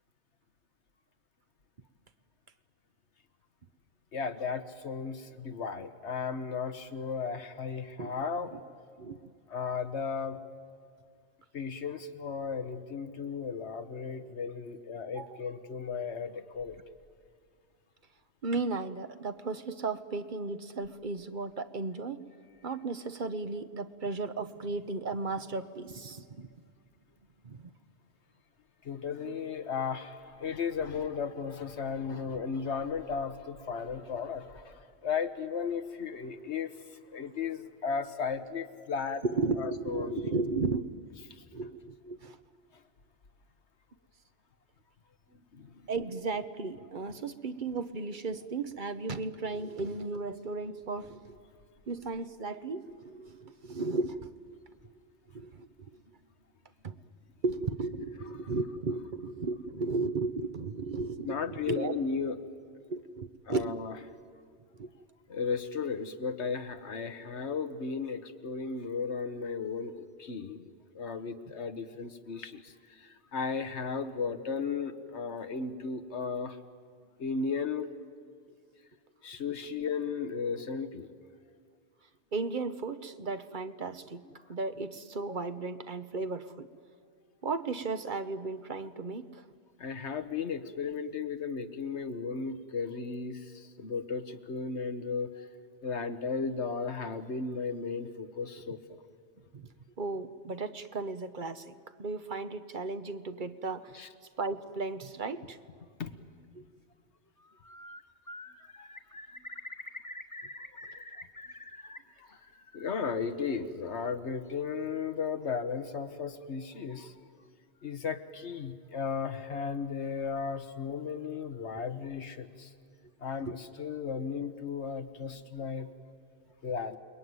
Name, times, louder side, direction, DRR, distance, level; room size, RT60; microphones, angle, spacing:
voice 1, 4.1-8.5 9.5-10.4 11.5-16.8 28.8-36.8 37.1-39.2 39.6-40.3 41.3-41.4 42.7-42.8 45.5-45.7 61.2-62.4 63.5-63.9 65.3-76.6 77.2-77.9 79.2-81.1 89.8-95.5 95.8-99.0 103.9-104.1 106.0-106.5 108.5-108.9 109.4-109.5 112.2-112.4 112.7-117.1 117.8-122.7 123.2-125.9 126.6-127.0, left 5 dB, 85° left, 9 dB, 1.5 m, -35 dB
voice 2, 18.4-22.2 22.6-26.5 27.4-27.7 39.2-40.9 41.5-42.4 45.9-51.4 51.9-54.2 55.3-55.9 56.8-57.0 57.4-61.4 61.7-61.9 62.9-63.7 64.8-64.9 82.3-84.2 84.5-86.7 87.4-89.4 99.5-99.6 100.0-101.7 102.0-104.0 104.4-105.6 106.5-106.6 123.5-123.6, right 3 dB, 50° right, 10 dB, 1.0 m, -35 dB
Bird, 107.4-108.0 108.3-112.0 112.3-113.1, left 1 dB, 20° left, 1.2 m, -46 dB
29.0 x 21.5 x 9.5 m, 2.1 s
omnidirectional pair, 1.1 m